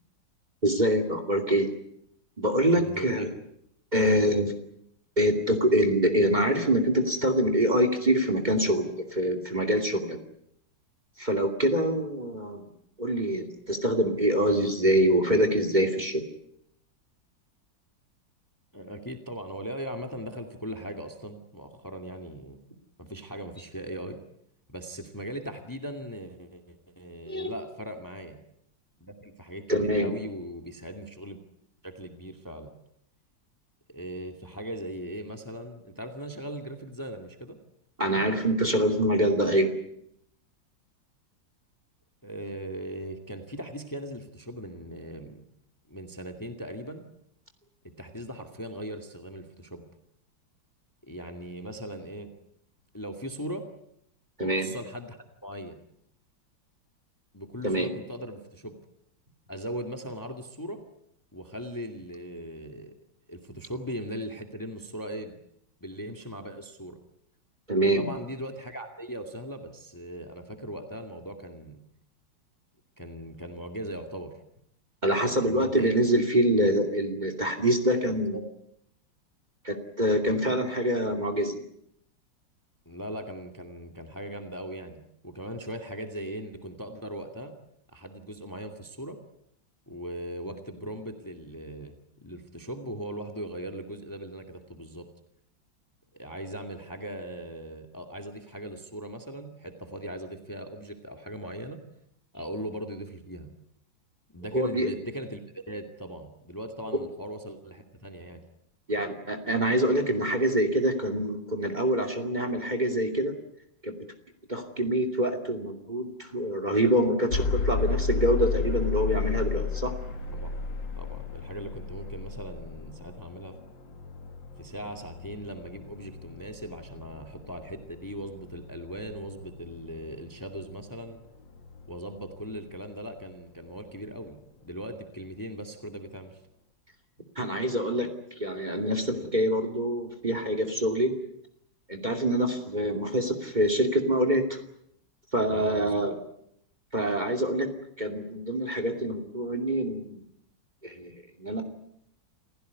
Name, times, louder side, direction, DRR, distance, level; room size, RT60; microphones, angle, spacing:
voice 1, 0.6-1.7 2.4-3.3 3.9-4.5 5.2-10.2 11.2-12.7 13.0-16.3 27.3-27.5 29.7-30.1 38.0-39.7 54.4-54.7 57.6-57.9 67.7-68.1 75.0-78.4 79.6-81.6 104.5-104.9 108.9-113.3 113.8-113.9 114.5-119.9 137.4-138.1 138.4-141.1 141.9-144.6 145.3-146.2 146.9-147.7 148.0-150.2 150.8-151.6, equal, 20° right, 7 dB, 2.7 m, -25 dB
voice 2, 2.7-3.3 18.7-22.6 23.0-24.2 24.7-28.4 29.0-31.4 31.8-32.7 33.9-37.6 42.2-45.4 45.9-47.0 47.8-49.8 51.1-52.3 52.9-53.6 54.4-55.2 55.4-55.8 57.3-58.8 59.5-60.8 61.3-62.9 63.3-65.4 65.8-67.0 67.9-71.8 73.0-74.3 75.4-75.9 78.3-78.4 82.9-87.5 87.9-89.2 89.9-91.9 92.2-95.1 96.2-101.8 102.3-103.5 104.3-108.4 120.3-120.5 121.0-123.5 124.6-131.2 131.9-134.4 134.6-136.4 145.5-145.9, equal, 10° left, 5 dB, 2.2 m, -39 dB
sound 1, 117.3-133.2, left 5 dB, 75° left, 2.7 m, -34 dB
28.5 x 16.5 x 9.6 m, 0.74 s
omnidirectional pair, 2.1 m